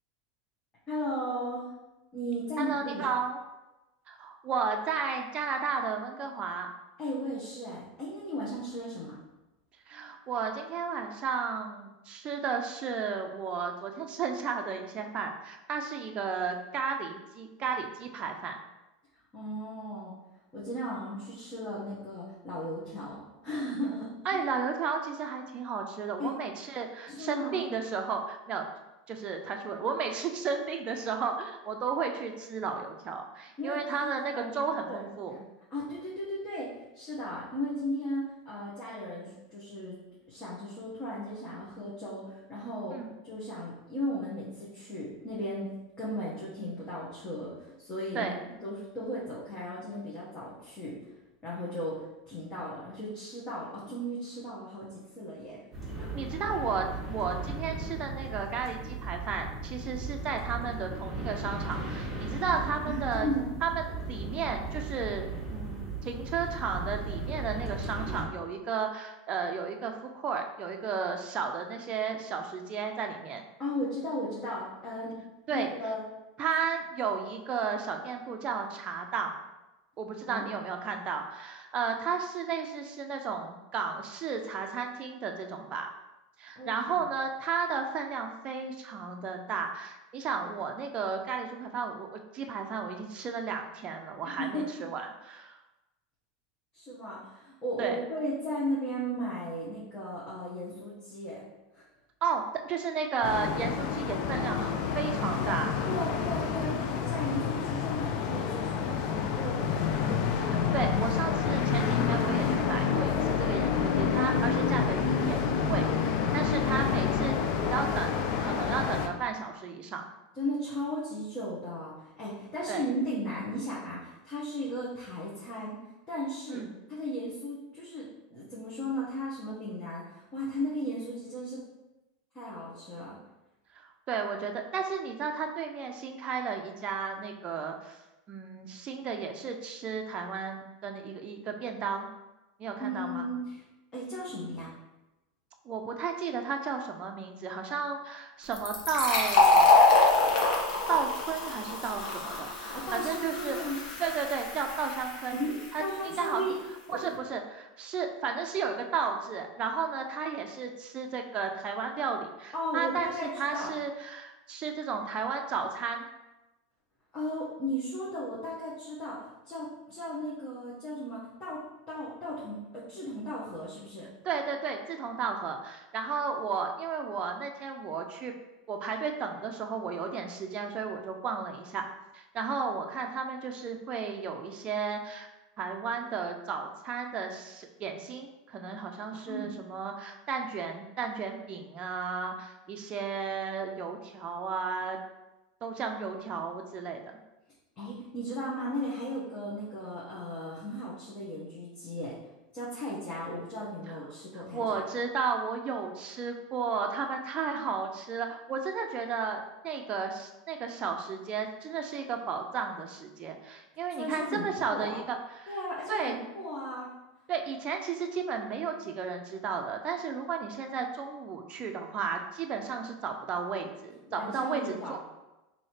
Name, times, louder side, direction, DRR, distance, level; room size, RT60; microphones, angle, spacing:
voice 1, 0.9-1.7 2.1-3.1 7.0-9.2 19.3-20.1 20.5-24.1 26.2-26.3 27.1-27.7 33.6-34.6 34.9-35.1 35.7-39.9 40.3-43.0 43.2-48.4 48.6-51.0 51.4-51.9 52.3-55.6 56.0-56.1 62.8-63.5 73.6-75.1 75.5-76.0 80.2-80.5 86.6-87.1 94.2-94.7 96.7-101.4 101.7-101.8 105.3-105.5 105.8-109.9 116.5-116.9 120.3-125.8 126.1-126.6 126.9-131.6 132.3-133.1 142.8-143.6 143.9-144.7 152.7-153.8 155.3-156.6 156.9-157.0 162.5-163.7 167.1-174.1 189.3-189.5 197.8-202.1 202.5-204.8 214.0-215.0 215.5-216.9 224.1-225.0, equal, 25° left, -8 dB, 1.0 m, -36 dB
voice 2, 2.6-3.4 4.1-6.7 9.9-18.6 24.3-28.6 29.1-35.4 42.9-43.1 48.1-48.4 56.1-63.3 63.6-63.7 64.0-73.4 75.5-75.7 76.4-79.3 80.0-85.9 86.4-95.6 97.8-98.0 102.2-105.7 110.3-115.4 115.7-117.4 117.6-120.0 122.7-122.8 126.5-126.7 133.7-138.0 138.3-142.1 142.6-143.3 145.7-149.7 150.9-153.6 154.0-155.3 155.7-156.4 156.9-163.1 163.4-166.1 174.2-178.3 178.7-181.8 182.1-185.3 185.6-195.0 195.6-197.0 203.9-204.0 204.3-215.6 215.9-216.2 217.3-225.0, right 6 dB, 30° right, 4 dB, 0.5 m, -33 dB
sound 1, 55.7-68.2, right 3 dB, ahead, 1.4 m, -37 dB
sound 2, 103.2-119.1, left 7 dB, 55° left, 0.4 m, -28 dB
Fill (with liquid), 148.5-155.9, left 3 dB, 80° left, 0.9 m, -25 dB
3.1 x 2.8 x 4.2 m, 1.0 s
supercardioid pair, 135°, 4 cm